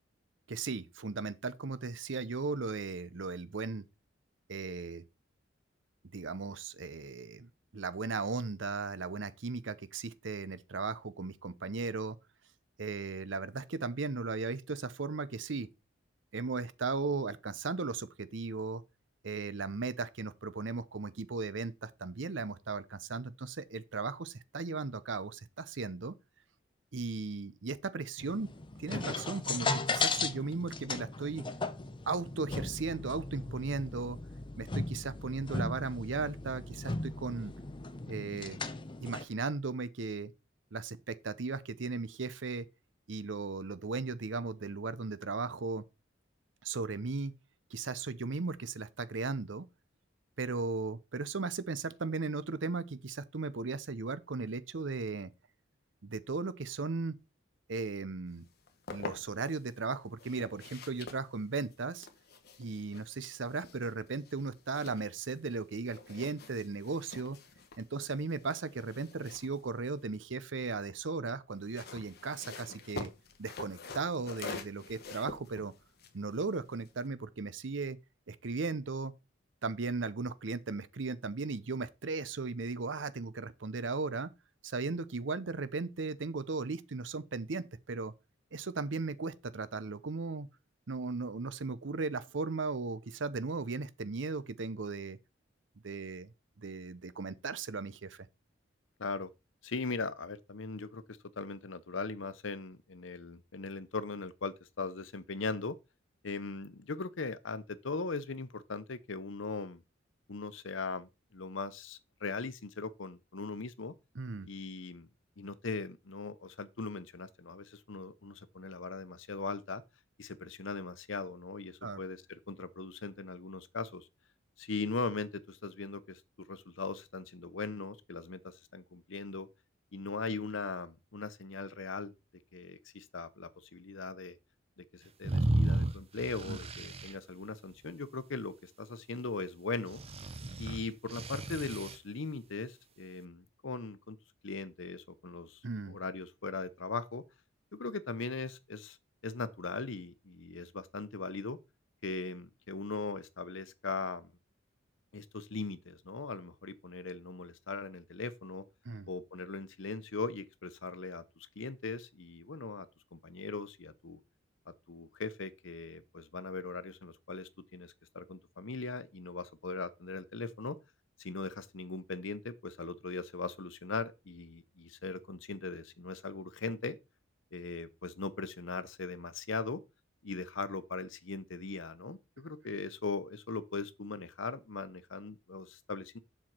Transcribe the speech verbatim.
Que sí, fundamental, como te decía yo, lo de lo del buen, eh, digamos, eh, la buena onda, la buena química que existe en el trabajo con mis compañeros. Eh, la verdad es que también no lo había visto de esa forma, que sí, hemos estado alcanzando los objetivos, eh, las metas que nos proponemos como equipo de ventas también las hemos estado alcanzando. Entonces, el trabajo se está llevando a cabo, se está haciendo, y, y esta presión, tienes razón, como que quizás soy yo mismo el que me la estoy auto ejerciendo, autoimponiendo, me estoy quizás poniendo la vara muy alta, quizás estoy con eh, imaginándome que las expectativas que tiene mi jefe y lo- los dueños, digamos, del lugar donde trabajo sobre mí, quizás soy yo mismo el que se la está creando, pero, pero eso me hace pensar también en otro tema que quizás tú me podrías ayudar con el hecho de, de todo lo que son em, los horarios de trabajo. Porque mira, por ejemplo, yo trabajo en ventas y no sé si sabrás, pero de repente uno está a la merced de lo que diga el cliente, del negocio. Entonces a mí me pasa que de repente recibo correos de mi jefe a deshoras, cuando yo ya estoy en casa casi que desconectado de, de lo que es trabajo, pero no logro desconectarme porque me sigue escribiendo. También algunos clientes me escriben también y yo me estreso y me digo, ah, tengo que responder ahora, sabiendo que igual de repente tengo todo listo y no son pendientes, pero eso también me cuesta tratarlo. ¿Cómo no, no, no se me ocurre la forma o quizás de nuevo viene este miedo que tengo de, de, de, de comentárselo a mi jefe? Claro. Sí, mira, a ver, también yo creo que es totalmente natural y más en, en el, en el entorno en el cual te estás desempeñando. Em, yo creo que ante todo es bien importante que uno, uno sea lo más real y sincero con, con uno mismo Mm, y, y no te, no, o sea, tú lo mencionaste, ¿no? A veces uno, uno se pone la vara demasiado alta y se presiona demasiado, ¿no? Y eso claro, puede ser contraproducente en algunos casos. Si nuevamente tú estás viendo que s- tus resultados están siendo buenos, que las metas se están cumpliendo y no hay una, una señal real de que exista la posibilidad de, de que se te despida de tu empleo o de que tengas alguna sanción, yo creo que lo que estás haciendo es bueno. Y por la parte de los límites em, con, con tus clientes o con los mm, horarios fuera de trabajo, yo creo que también es, es, es natural y, y es bastante válido que, que uno establezca estos límites, ¿no? A lo mejor y poner el no molestar en el teléfono mm, o ponerlo en silencio y expresarle a tus clientes y, bueno, a tus compañeros y a tu, a tu jefe que pues van a haber horarios en los cuales tú tienes que estar con tu familia y no vas a poder atender el teléfono. Si no dejaste ningún pendiente, pues al otro día se va a solucionar y, y ser consciente de si no es algo urgente, eh, pues no presionarse demasiado y dejarlo para el siguiente día, ¿no? Yo creo que eso eso lo puedes tú manejar, manejando, estableciendo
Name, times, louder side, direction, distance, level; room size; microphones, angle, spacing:
voice 1, 0.5-3.9 4.5-5.0 6.1-12.2 12.8-15.7 16.3-18.8 19.2-26.2 26.9-28.5 28.8-31.4 32.1-34.2 34.6-37.5 38.1-38.6 39.0-40.3 40.7-42.7 43.1-45.8 46.6-47.3 47.7-49.7 50.4-55.3 56.0-57.1 57.7-58.5 58.9-62.1 62.6-67.4 67.8-73.1 73.4-75.7 76.1-78.0 78.3-79.1 79.6-84.3 84.6-88.1 88.5-90.5 90.9-95.2 95.8-96.3 96.6-98.3 114.1-114.5 121.8-122.0 136.5-136.6 145.6-146.0 158.9-159.1, right 4 dB, 70° right, 0.7 m, -36 dB
sound 1, 28.2-39.2, left 3 dB, 25° left, 0.7 m, -37 dB
sound 2, 58.5-59.6 60.2-65.6 65.8-70.5 71.5-77.1, left 3 dB, 55° left, 1.3 m, -47 dB
voice 2, 99.0-99.3 99.6-101.0 101.4-105.8 106.2-109.8 110.3-113.9 114.4-115.1 115.4-119.8 120.2-124.1 124.6-129.5 129.9-132.1 132.5-134.4 134.8-140.0 140.6-144.2 144.4-145.6 145.9-147.2 147.7-149.0 149.2-151.6 152.0-154.3 155.1-158.6 159.1-164.2 164.9-170.8 171.2-177.0 177.5-179.8 180.2-186.2, left 4 dB, 90° left, 0.8 m, -39 dB
sound 3, 135.2-137.1 139.9-141.9, right 1 dB, 30° right, 0.7 m, -33 dB
7.4 x 4.6 x 6.0 m
head